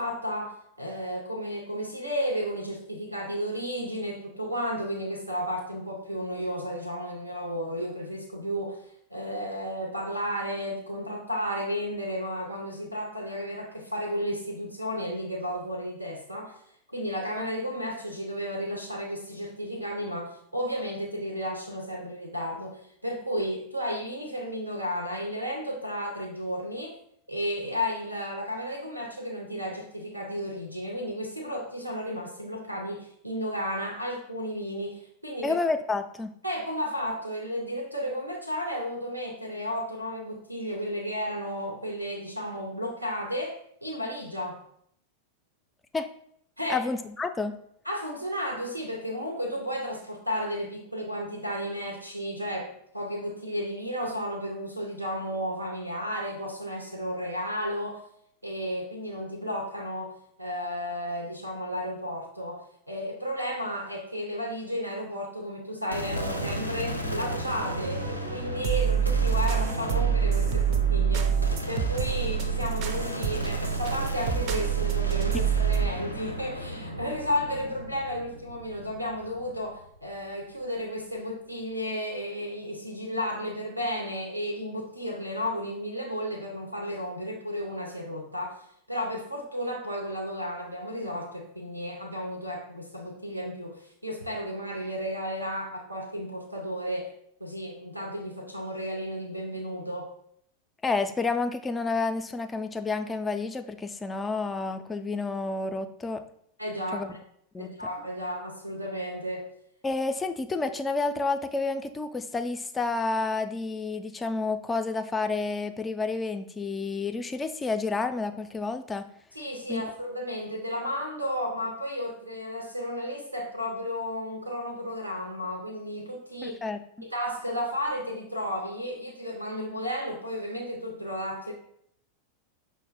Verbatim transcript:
fatta eh, come, come si deve, con i certificati d'origine e tutto quanto, quindi questa è la parte un po' più noiosa, diciamo, del mio lavoro. Io preferisco più eh, parlare, contrattare, vendere, ma quando si tratta di avere a che fare con le istituzioni è lì che vado fuori di testa. Quindi la Camera di Commercio ci doveva rilasciare questi certificati, ma ovviamente te li rilasciano sempre in ritardo. Per cui tu hai i vini fermi in dogana, hai l'evento tra tre giorni e hai la, la Camera di Commercio che non ti dà i certificati d'origine, quindi questi prodotti sono rimasti bloccati in dogana, alcuni vini. Quindi, e come avete fatto? Eh, come ha fatto? Il direttore commerciale ha voluto mettere otto nove bottiglie, quelle che erano quelle diciamo bloccate, in valigia. Eh, ha funzionato? Ha funzionato, sì, perché comunque tu puoi trasportare delle piccole quantità di merci, cioè poche bottiglie di vino sono per uso, diciamo, familiare, possono essere un regalo e quindi non ti bloccano, eh, diciamo, all'aeroporto. E il problema è che le valigie in aeroporto, come tu sai, vengono sempre lanciate, quindi non tutti guardano a rompere queste bottiglie, per cui siamo dovuti, fa parte anche questo, questi eventi, per risolvere il problema all'ultimo minuto abbiamo dovuto eh, chiudere queste bottiglie e, e sigillarle per bene e imbottirle, no, con il mille bolle per non farle rompere, eppure una si è rotta. Però per fortuna poi con la dogana abbiamo risolto e quindi abbiamo avuto ecco, questa bottiglia in più. Io spero che magari le regalerà a qualche importatore, così intanto gli facciamo un regalino di benvenuto. Eh, speriamo anche che non aveva nessuna camicia bianca in valigia perché sennò col vino rotto Eh già, gioca eh brutta. già, eh già, assolutamente. E senti, tu mi accennavi l'altra volta che avevi anche tu questa lista di, diciamo, cose da fare per i vari eventi. Riusciresti a girarmela qualche volta? Sì, sì, Mi- assolutamente, te la mando, ma poi oltre ad essere una lista è proprio un cronoprogramma, quindi tutti Perfetto. i task da fare te li trovi, io ti mando il modello, poi ovviamente tu te lo adatti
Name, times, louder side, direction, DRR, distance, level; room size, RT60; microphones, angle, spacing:
voice 1, 0.0-16.6 16.9-26.9 27.3-35.6 36.4-44.6 46.6-46.8 47.8-58.0 58.4-97.1 97.4-100.1 106.6-107.1 107.6-109.5 119.3-126.6 127.0-131.5, equal, 90° right, 1 dB, 0.6 m, -33 dB
voice 2, 35.4-36.3 45.9-46.1 46.7-47.6 100.8-106.2 106.9-107.1 107.5-107.7 109.8-119.1 119.7-119.8 126.4-127.1, left 3 dB, 15° left, 8 dB, 0.3 m, -30 dB
sound 1, 65.9-80.2, equal, 90° left, 0.4 m, -35 dB
sound 2, 66.1-66.7 67.0-75.9, right 7 dB, 45° right, 0.5 m, -27 dB
5.8 x 2.0 x 3.9 m, 0.69 s
figure-of-eight pair, 90°, 0 cm